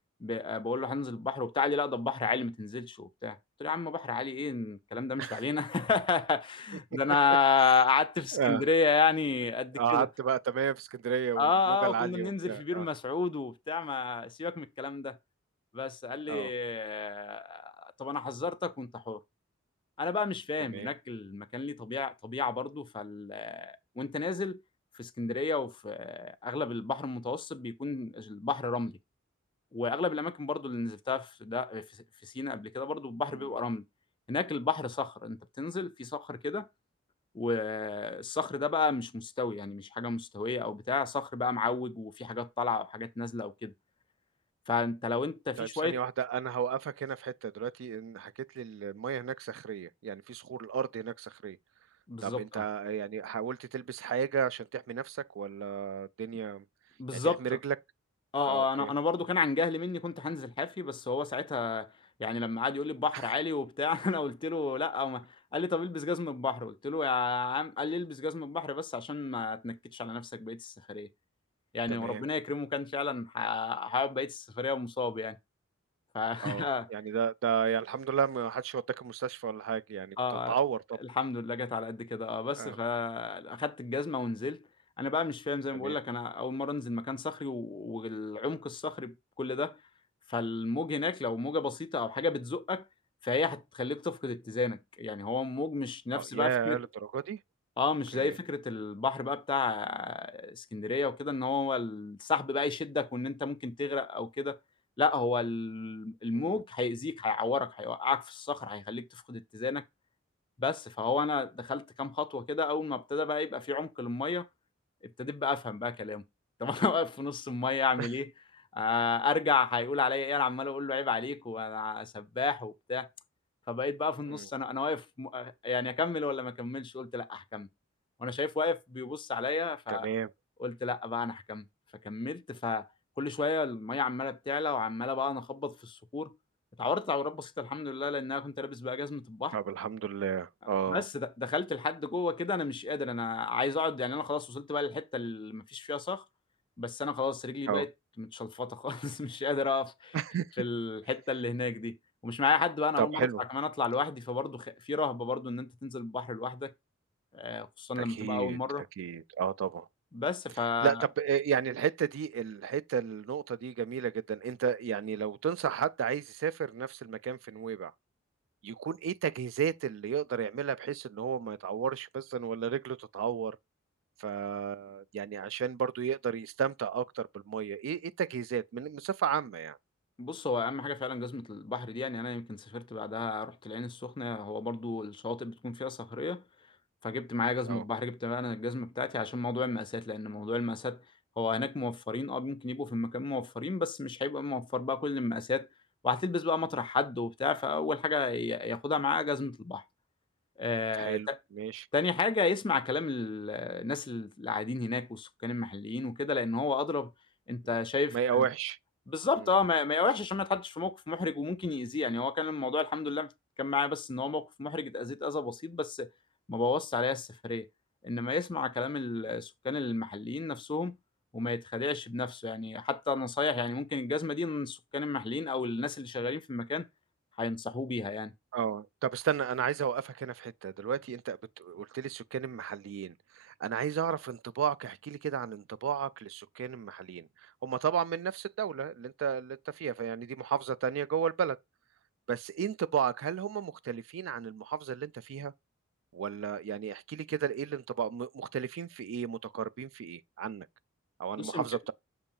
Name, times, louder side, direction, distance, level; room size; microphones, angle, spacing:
voice 1, 0.2-10.1 11.4-15.2 15.7-19.2 20.0-24.6 24.9-29.0 29.7-31.9 32.2-33.8 34.3-36.7 37.3-43.7 44.7-46.0 52.1-52.6 57.0-57.6 58.3-61.9 62.2-71.1 71.7-75.4 76.1-76.9 80.2-80.6 81.1-84.6 85.0-89.8 90.3-92.9 93.2-96.8 97.8-104.6 105.0-109.8 110.6-114.5 115.0-116.2 116.6-123.1 123.7-127.7 128.2-130.1 130.6-131.7 132.0-132.9 133.2-136.4 136.8-139.6 140.9-146.2 146.8-147.9 148.2-150.2 150.6-152.0 152.2-156.7 157.3-158.8 160.1-161.0 180.2-186.4 187.0-191.0 191.4-195.7 196.0-199.8 200.6-201.4 201.9-207.1 207.5-208.5 209.1-213.3 213.6-216.1 216.5-217.7 218.0-221.0 221.3-226.9 227.4-228.3 251.4-251.7, left 4 dB, 25° left, 0.4 m, -32 dB
voice 2, 8.3-8.6 9.7-12.9 16.3-16.5 20.7-20.9 45.6-51.6 52.2-56.6 57.1-57.8 58.5-58.9 71.9-72.2 76.4-80.8 82.6-82.8 85.7-86.0 96.1-97.4 98.1-98.4 106.3-106.6 118.0-118.1 124.3-124.5 129.9-130.3 139.5-141.0 147.7-147.9 150.1-150.5 153.0-153.4 158.0-158.6 159.0-159.9 160.8-167.9 168.6-173.6 174.2-179.8 187.7-187.8 201.0-201.9 208.1-208.8 219.2-219.4 228.5-237.3 237.6-241.6 242.3-245.5 246.1-250.7 251.2-251.9, right 8 dB, 70° right, 0.3 m, -33 dB
6.9 x 2.7 x 5.3 m
head